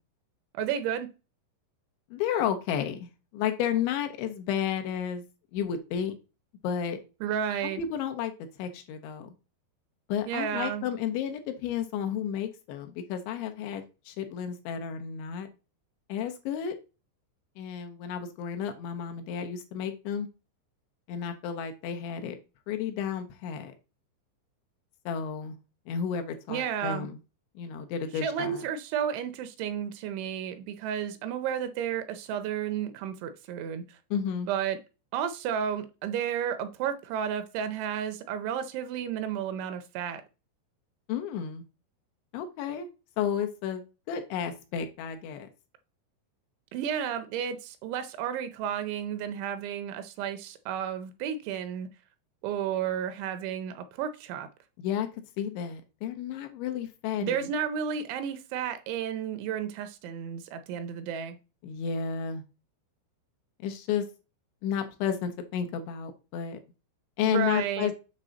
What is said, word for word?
Are they good? They're okay. Like, they're not as bad as you would think, but some Right. people don't like the texture, though. But I like Yeah. them, and then it depends on who makes them because I have had chitlins that are not as good, and when I was growing up, my mom and dad used to make them, and I feel like they had it pretty down pat. So and whoever taught Yeah. them, you know, did a good Chitlins job. are so interesting to me because I'm aware that they're a Southern comfort food, Mhm. but also they're a pork product that has a relatively minimal amount of fat. Mm, okay. So it's a good aspect, I guess. Yeah, it's less artery clogging than having a slice of bacon or having a pork chop. Yeah, I could see that. They're not really There's fatty. not really any fat in your intestines at the end of the day. Yeah. It's just not pleasant to think about, but and not pleas Right.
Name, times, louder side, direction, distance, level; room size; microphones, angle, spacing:
voice 1, 0.5-1.1 7.2-7.8 10.3-10.9 26.5-27.1 28.2-34.0 34.5-34.8 35.1-40.2 46.7-51.9 52.4-54.5 57.2-61.4 67.2-67.9, right 8 dB, 80° right, 2.8 m, -32 dB
voice 2, 2.1-3.1 3.3-5.2 5.5-6.1 6.6-7.0 7.6-8.3 8.6-9.3 10.1-15.5 16.1-16.8 17.6-20.3 21.1-22.4 22.7-23.7 25.1-25.6 25.9-27.2 27.6-28.6 34.1-34.5 41.1-41.6 42.3-42.9 43.2-45.5 54.8-55.1 55.4-57.5 61.6-62.4 63.6-64.1 64.6-66.6 67.2-67.9, left 8 dB, 80° left, 2.9 m, -32 dB
7.7 x 3.7 x 6.3 m
omnidirectional pair, 5.6 m